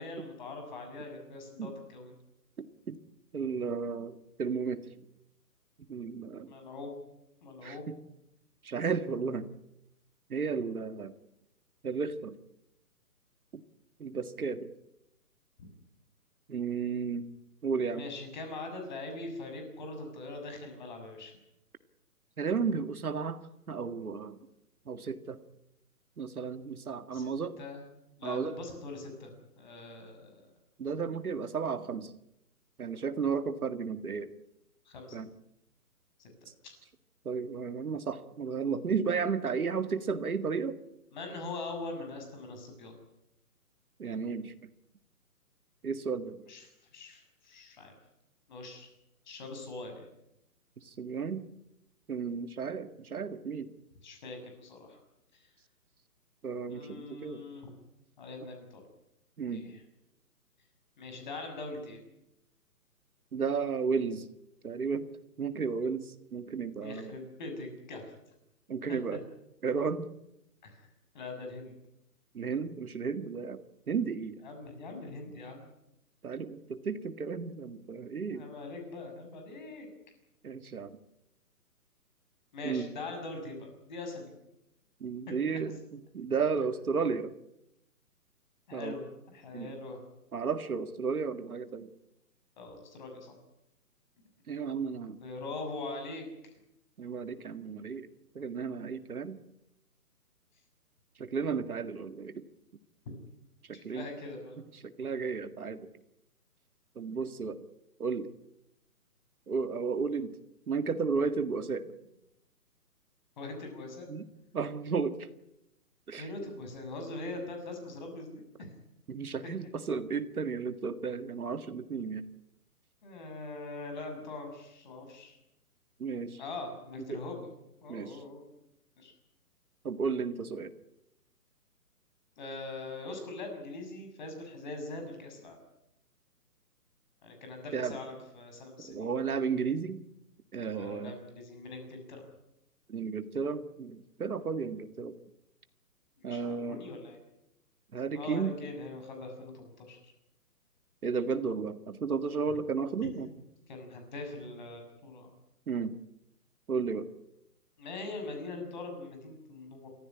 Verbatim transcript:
هي المتعارف عليها لقياس الضغط الجوي؟ الترمومتر. ال- ملعوب ملعوب. مش عارف والله. هي ال- الريختر. الباسكال. مم، قول يا عم. ماشي، كم عدد لاعبي فريق كرة الطائرة داخل الملعب يا باشا؟ غالبا بيبقوا سبعة أو أو ستة مثلا، بس على ما أظن. ستة؟ لا، ده أو الباسكت ولا ستة؟ آه... ده ده ممكن يبقى سبعة أو خمسة. يعني شايف إن هو رقم فردي مبدئيا. خمسة. فاهم. ستة. طيب أنا صح، ما تغلطنيش بقى يا عم، أنت إيه عاوز تكسب بأي طريقة؟ من هو أول من أسلم من الصبيان؟ يعني إيه؟ مش فاهم. إيه السؤال ده؟ مش مش مش عارف. مش الشباب الصغير يعني. الصبيان. مم، مش عارف مش عارف مين. مش فاكر بصراحة. فمش قد كده. مم... علي بن أبي طالب. مم. اوكي. ماشي، ده علم دولة ايه؟ ده ويلز تقريبا. ممكن يبقى ويلز، ممكن يبقى يخرب بيت الكبت. ممكن يبقى إيران. لا، ده الهند. الهند. مش الهند ده يا عم. الهند إيه؟ يا عم يا عم الهند يا عم. تعالى أنت بتكتب كمان، أنت إيه؟ عيب عليك بقى، عيب عليك. إيش يا عم. ماشي، مم. ده علم دولة ايه بقى؟ دي اسهل بكتير. دي ده أستراليا. حلو. أه. مم. حلو. معرفش أستراليا ولا حاجة تانية. اه، استراليا صح. أيوة يا عم أنا. برافو عليك. أيوة عليك يا عم، أمال إيه؟ فاكر إن أنا أي كلام؟ شكلنا نتعادل ولا إيه؟ شكلنا. شكلها كده فعلا. شكلها جاية تعادل. طب بص بقى. قول لي. قول- أو قول أنت. من كتب رواية البؤساء؟ هواية البؤساء؟ محمود. ايه رواية البؤساء؟ بهزر، هي بتاعت لاسكو سيرابيس دي؟ مش عارف أصلا إيه التانية اللي أنت قلتها، أنا معرفش الاتنين يعني. آه لا، طبعا مش معرفش. ماشي. اه، فيكتور هوجو. أوه، أوه، ماشي. أوه. ماشي. طب قول لي أنت سؤال. آه يذكر لاعب انجليزي فاز بالحذاء الذهبي لكأس العالم، يعني كان هداف كأس لاعب. العالم في سنة من السنين. وهو لاعب إنجليزي. اه، لاعب آه. انجليزي من انجلترا. إنجلترا. فرقة فاضية إنجلترا. مش عارف آه. روني ولا ايه. هاري اه، هاري كين. كين، ايوه، خدها ألفين وتمنتاشر. إيه ده بجد والله، ألفين وتلتاشر هو اللي كان واخده؟ كان هداف البطولة. امم. قول لي بقى. ما هي المدينة اللي تعرف بمدينة النور؟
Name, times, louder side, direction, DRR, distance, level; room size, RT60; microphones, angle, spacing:
voice 1, 0.0-2.1 6.4-7.0 7.4-7.8 15.6-15.7 17.9-21.3 27.1-27.3 27.6-27.9 28.2-30.5 34.8-35.2 36.2-36.3 36.6-36.7 41.1-42.9 46.5-48.0 48.5-48.9 49.2-50.1 54.0-55.0 55.3-55.5 56.7-57.7 58.2-58.8 59.5-59.8 61.0-62.0 66.8-68.1 70.6-70.8 71.1-71.7 74.4-75.7 78.3-79.9 82.5-84.3 85.3-85.8 88.7-90.0 92.6-93.3 95.2-96.2 103.7-104.6 113.4-114.1 116.2-118.7 123.0-125.4 126.4-127.5 127.8-128.5 129.0-129.1 132.4-135.6 137.2-139.1 140.7-142.2 146.2-147.2 148.1-150.1 152.4-152.5 153.7-155.3 157.8-159.9, left 2 dB, 30° left, 4 dB, 6.7 m, -42 dB
voice 2, 3.3-4.9 5.9-6.5 7.6-7.9 8.6-9.5 10.3-11.1 11.8-12.4 14.0-14.7 16.5-17.3 17.6-18.1 22.4-23.4 23.7-24.4 24.9-25.4 26.2-27.5 28.2-28.5 30.8-32.2 32.8-34.3 35.1-35.3 37.3-40.8 44.0-44.5 45.8-46.4 50.8-51.4 52.1-53.7 56.4-57.4 59.4-59.6 63.3-64.3 64.6-65.1 65.4-67.1 68.7-69.2 69.6-70.1 72.3-73.6 73.9-74.4 76.2-78.4 80.4-81.0 82.6-82.9 85.0-87.3 88.7-88.9 89.5-89.7 90.3-91.9 94.5-95.2 97.0-98.1 98.4-99.4 101.2-102.4 103.7-104.1 104.8-105.8 107.0-107.6 108.0-108.3 109.5-110.3 110.7-111.8 114.1-114.3 114.5-115.2 116.1-116.3 119.1-122.3 126.0-126.4 127.1-127.2 127.9-128.2 129.8-130.7 137.7-138.0 138.9-140.0 140.5-141.1 142.9-145.2 146.2-146.8 147.9-148.5 151.0-153.3 155.7-156.0 156.7-157.1, right 5 dB, 65° right, 10 dB, 2.0 m, -33 dB
29.5 x 15.0 x 10.0 m, 0.84 s
hypercardioid pair, 175°, 47 cm